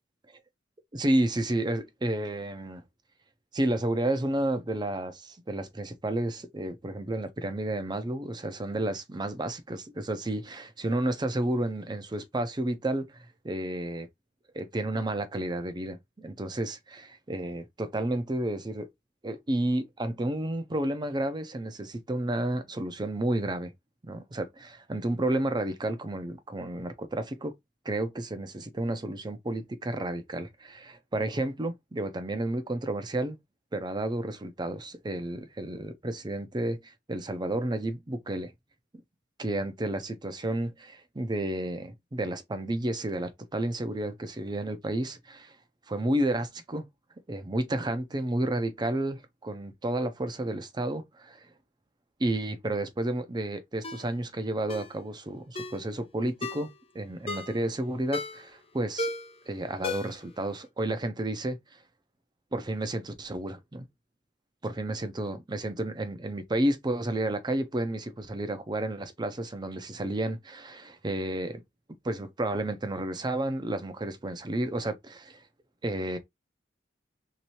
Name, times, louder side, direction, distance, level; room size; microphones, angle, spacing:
voice 1, 0.9-2.8 3.5-13.2 13.4-14.1 14.5-18.9 19.2-23.7 24.0-27.5 27.8-33.4 33.7-38.5 39.4-45.5 45.9-46.9 47.3-51.5 52.2-56.7 56.9-59.1 59.5-61.6 62.5-63.9 64.6-71.6 72.0-75.4 75.8-76.2, right 1 dB, 25° right, 0.6 m, -31 dB
Ringtone, 53.8-54.1 54.7-54.9 55.6-55.8 56.4-56.7 57.3-57.6 58.1-58.5 59.0-59.4 59.8-60.3 60.6-60.7, left 3 dB, 30° left, 0.8 m, -34 dB
3.2 x 2.9 x 3.0 m
head